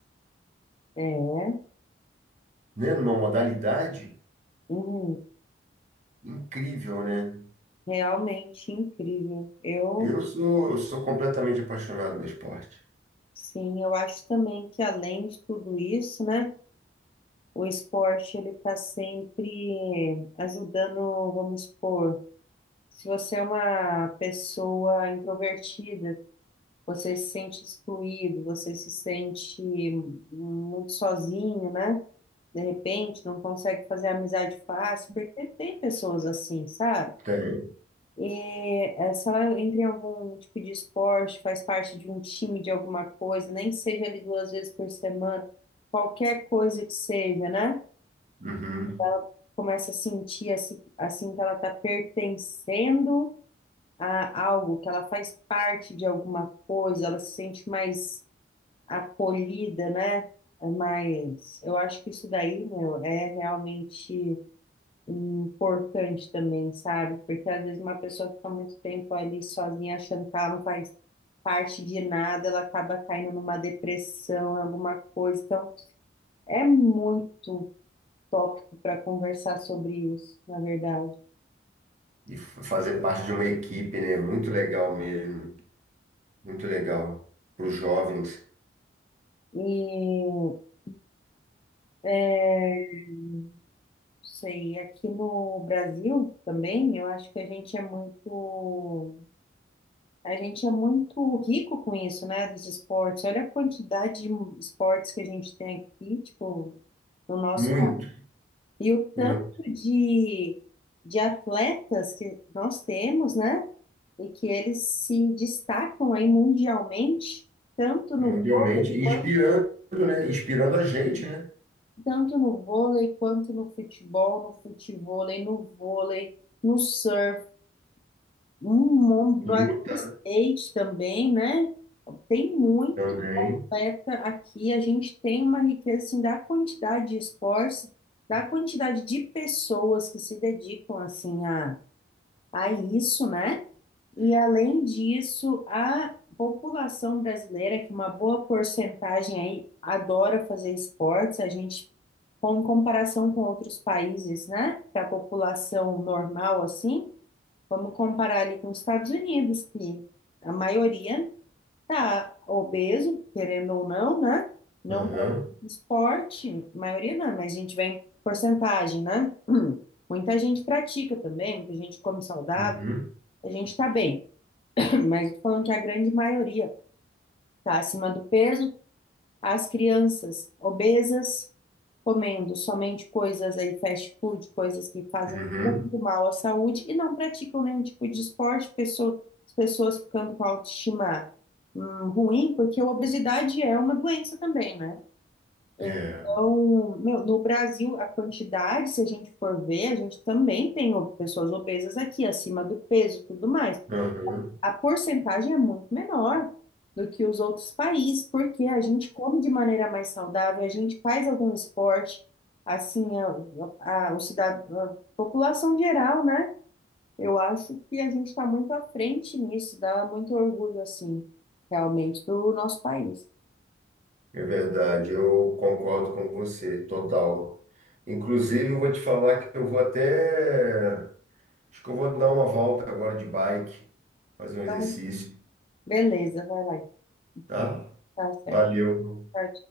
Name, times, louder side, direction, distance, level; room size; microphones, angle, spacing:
voice 1, 1.0-1.6 4.7-5.2 7.9-10.1 13.4-16.5 17.6-22.2 23.0-26.2 26.9-32.0 32.5-37.1 38.2-45.4 45.9-47.8 49.0-49.2 49.6-53.3 54.0-58.2 58.9-60.3 60.6-64.4 65.1-70.9 71.4-75.7 76.5-77.7 78.3-81.1 89.5-90.6 90.9-91.0 92.0-93.5 94.2-99.2 100.2-106.7 107.3-107.9 108.8-110.6 111.1-113.7 114.2-117.4 117.8-118.7 119.1-119.3 121.2-121.3 122.1-126.3 126.6-127.4 128.6-131.7 132.1-133.0 133.4-137.8 138.3-141.8 142.5-143.6 144.2-146.1 146.4-151.8 152.4-157.1 157.7-160.0 160.4-161.3 161.9-164.5 164.8-165.3 165.9-168.0 168.3-169.8 170.1-172.8 173.4-174.2 174.8-176.7 177.7-178.7 179.4-181.4 182.1-189.2 189.6-191.3 191.7-195.0 195.8-203.8 204.6-206.5 207.0-212.2 212.7-216.5 217.2-221.2 221.7-223.2 234.7-235.0 235.9-236.8 238.2-238.6 239.3-239.5, left 3 dB, 30° left, 0.3 m, -27 dB
voice 2, 2.8-4.1 6.2-7.4 10.0-12.6 37.3-37.7 48.4-49.0 82.3-85.6 86.4-87.2 87.6-88.4 107.6-108.1 109.2-109.4 118.2-119.6 119.9-121.5 129.5-130.1 133.0-133.6 164.9-165.4 172.6-173.1 185.3-185.8 195.8-196.3 203.9-204.5 224.3-227.5 228.1-231.1 231.8-233.8 234.4-235.4 237.5-237.9 238.5-239.3, equal, 40° right, 0.9 m, -26 dB
4.3 x 2.3 x 3.1 m
head